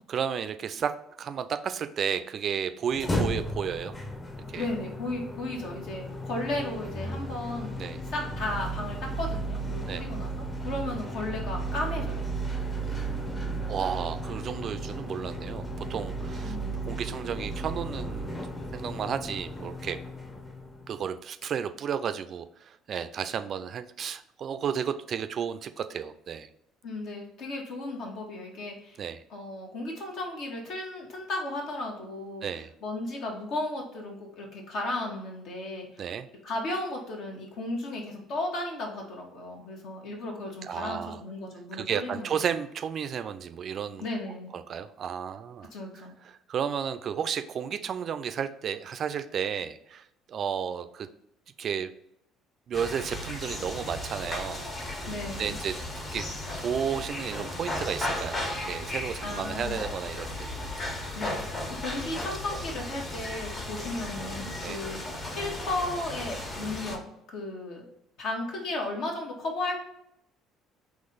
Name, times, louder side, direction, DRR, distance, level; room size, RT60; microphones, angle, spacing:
voice 1, 0.1-3.9 4.5-4.7 7.8-8.0 9.9-10.1 12.8-16.6 16.8-18.4 18.7-20.0 20.9-26.5 29.0-29.2 32.4-32.7 36.0-36.3 40.7-41.2 41.7-44.1 44.5-45.7 45.9-51.1 51.6-51.9 52.7-54.6 54.9-55.0 55.4-56.3 56.6-58.4 58.7-60.5 64.6-64.8, right 7 dB, 50° right, 10 dB, 0.4 m, -33 dB
sound 1, 2.8-21.0, right 1 dB, 20° left, 0.8 m, -34 dB
voice 2, 4.6-12.3 16.4-16.8 26.8-29.0 29.3-32.5 32.8-36.0 36.4-42.3 44.0-44.5 45.7-46.1 55.1-55.5 59.2-59.8 61.1-61.4 61.8-67.0 67.3-67.8 68.2-69.8, left 2 dB, 65° left, 0 dB, 1.3 m, -35 dB
sound 2, 52.7-67.0, left 1 dB, 40° left, 1.4 m, -35 dB
3.9 x 2.9 x 3.9 m, 0.77 s
hypercardioid pair, 65°, 0 cm